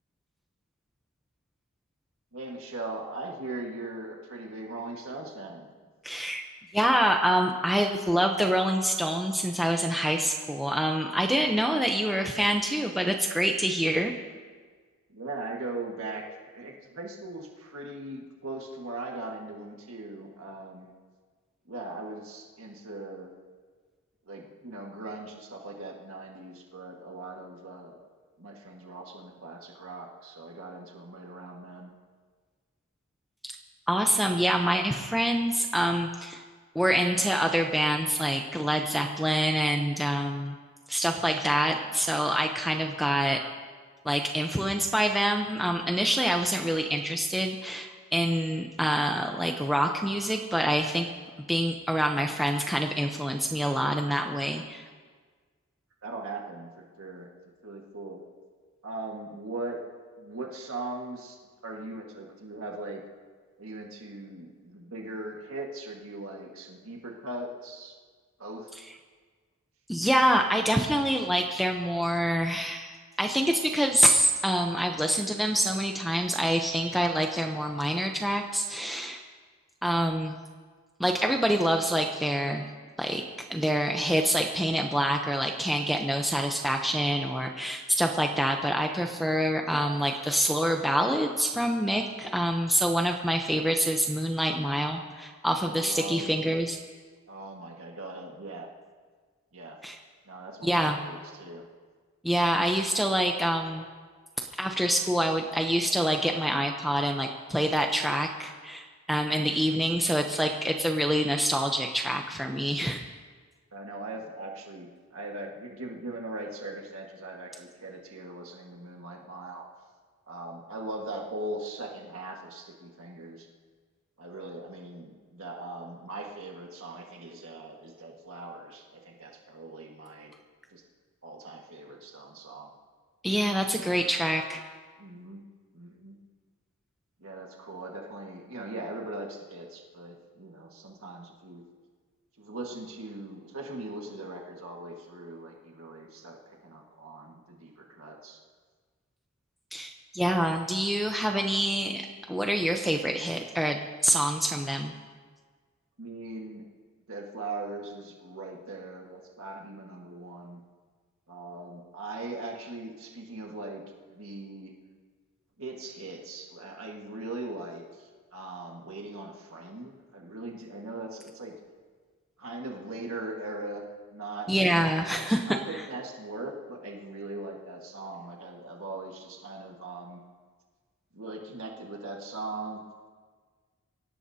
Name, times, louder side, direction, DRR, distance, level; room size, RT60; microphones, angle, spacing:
voice 1, 2.3-5.7 15.1-16.2 16.5-20.9 21.7-23.3 24.3-28.1 28.4-31.9 56.0-57.3 57.6-58.2 58.8-59.8 60.2-61.4 61.6-63.0 63.6-68.0 68.4-68.7 95.6-96.4 97.3-98.7 99.5-99.8 100.3-101.6 113.7-119.7 120.3-123.5 124.2-130.3 130.7-130.8 131.2-132.7 135.0-135.4 135.7-136.2 137.2-141.6 142.4-148.4 156.0-156.6 157.1-160.6 161.3-164.7 165.6-171.5 172.4-173.9 174.1-180.2 181.1-182.8, right 2 dB, 70° right, 0 dB, 1.7 m, -40 dB
voice 2, 6.0-6.5 6.7-14.1 33.9-36.4 36.7-40.6 40.9-43.4 44.0-51.1 51.5-54.8 69.9-79.2 79.8-80.4 81.0-82.6 83.0-83.2 83.5-96.8 99.8-100.0 100.6-101.0 102.2-103.8 104.6-113.0 133.2-134.6 149.7-152.0 152.3-154.9 174.5-175.6, equal, ahead, 1 dB, 0.7 m, -26 dB
24.0 x 17.5 x 2.8 m, 1.5 s
head